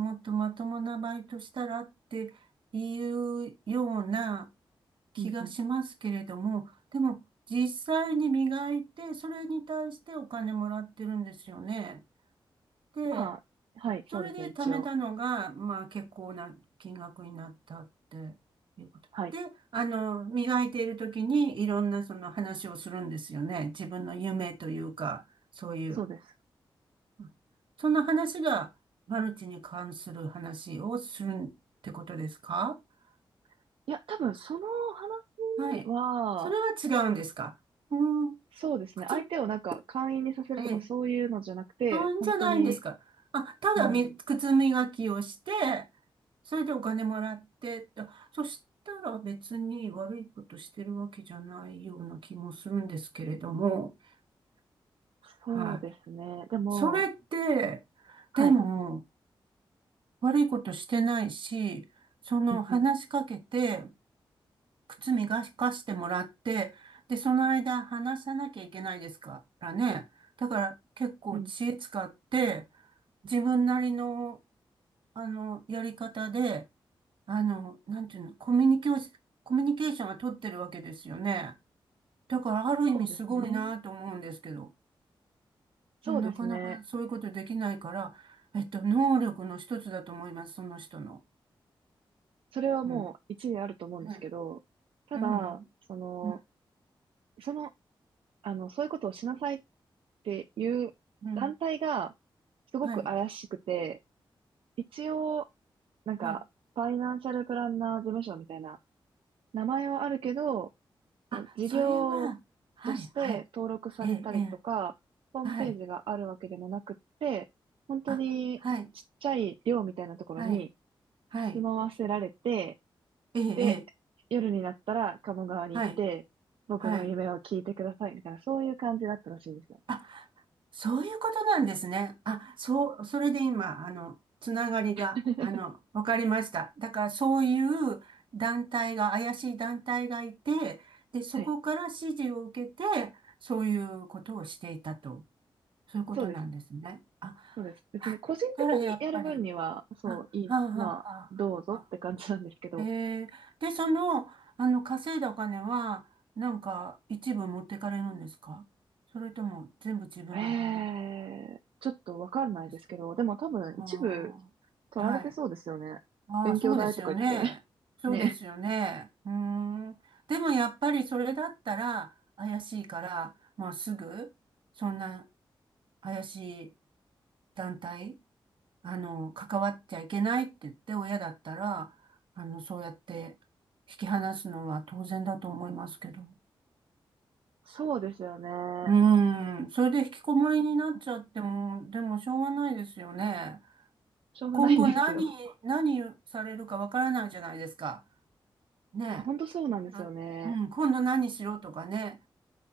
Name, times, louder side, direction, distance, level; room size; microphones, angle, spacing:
voice 1, 0.0-2.3 2.7-4.5 5.1-7.2 7.5-12.0 13.0-13.3 14.1-16.6 16.8-17.8 18.1-18.3 18.8-18.9 19.3-25.2 25.6-26.0 27.2-27.3 27.8-28.7 29.1-31.5 31.8-32.8 35.6-35.9 36.4-37.5 37.9-38.4 39.1-39.2 40.6-40.8 41.9-42.9 43.3-45.8 46.5-48.6 48.9-53.9 55.5-55.8 56.8-57.8 58.1-59.0 60.2-61.8 62.3-63.9 65.0-70.0 70.4-72.6 73.2-74.4 75.2-76.6 77.3-79.1 79.5-81.5 82.3-84.7 86.1-88.2 88.5-91.2 92.9-93.0 94.0-94.2 95.1-95.6 96.2-96.4 101.2-101.5 102.8-103.1 106.2-106.4 111.3-111.4 111.7-112.4 112.8-113.4 114.0-114.6 115.4-115.7 118.1-118.2 118.6-118.9 120.4-120.6 121.3-121.6 123.3-123.8 125.7-126.0 126.8-127.1 129.9-130.2 130.7-134.1 134.4-143.1 143.4-145.2 145.9-147.6 148.0-148.1 148.6-149.4 150.1-150.2 150.5-151.2 152.8-156.0 156.4-158.6 159.1-160.9 163.7-164.4 165.0-165.3 166.3-167.5 168.0-169.9 170.3-172.1 172.4-173.3 173.6-174.3 174.8-175.3 176.0-176.7 177.6-178.2 178.8-181.9 182.4-183.3 184.0-186.3 188.8-193.6 194.5-198.0 198.9-199.3 199.9-200.1 200.4-202.2, right 5 dB, 70° right, 1.2 m, -31 dB
voice 2, 5.2-5.6 13.1-13.4 13.8-14.9 19.1-19.3 25.9-26.3 33.9-36.5 38.6-42.8 43.8-44.0 55.2-57.0 58.3-58.5 62.5-62.8 71.3-71.5 82.9-83.7 86.0-86.8 92.5-94.6 95.1-95.6 95.9-96.4 97.4-97.7 98.4-99.6 100.2-100.9 101.3-102.1 102.7-104.0 104.8-105.5 106.1-106.4 106.8-108.8 109.5-110.7 111.3-112.3 112.8-114.9 115.3-117.0 117.2-117.5 117.9-118.6 119.2-120.7 121.5-122.7 123.6-123.8 124.3-126.2 126.7-129.6 135.0-135.5 141.3-141.5 146.1-146.4 147.6-151.0 151.3-152.9 160.3-164.3 164.9-166.0 166.4-167.6 168.1-168.4 187.7-188.9 194.3-195.2 199.1-200.6, right 8 dB, 90° right, 0.5 m, -33 dB
6.0 x 4.8 x 4.4 m
wide cardioid pair, 110°, 9 cm